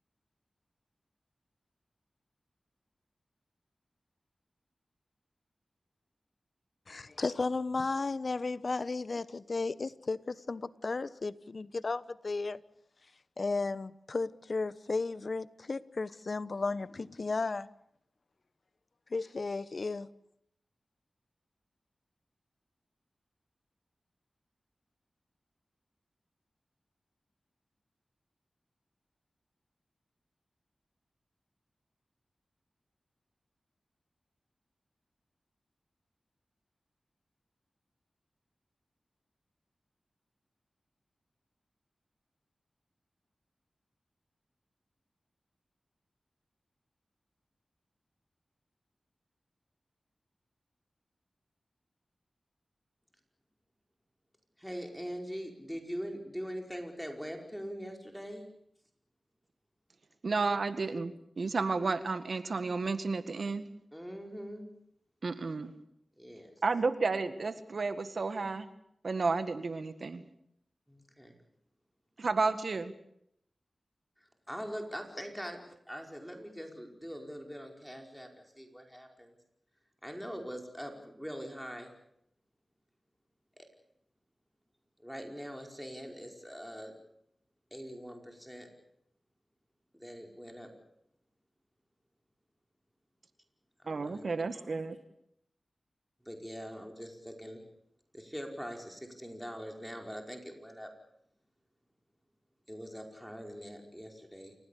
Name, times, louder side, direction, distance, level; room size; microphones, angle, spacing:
voice 1, 6.9-12.6 13.4-17.7 19.1-20.1, left 3 dB, 60° left, 1.1 m, -34 dB
voice 2, 54.6-58.5 63.9-64.7 66.2-66.5 70.9-71.4 74.5-79.3 80.0-81.9 83.6-83.7 85.0-86.9 87.7-88.7 89.9-90.7 93.8-94.2 94.5-94.6 96.2-97.6 98.1-100.9 102.7-104.6, equal, ahead, 5.0 m, -42 dB
voice 3, 60.2-63.6 65.2-65.7 66.6-68.7 69.0-70.2 72.2-72.9 93.9-95.0, right 4 dB, 70° right, 1.8 m, -32 dB
29.5 x 16.5 x 8.4 m
cardioid pair, 45°, 0 cm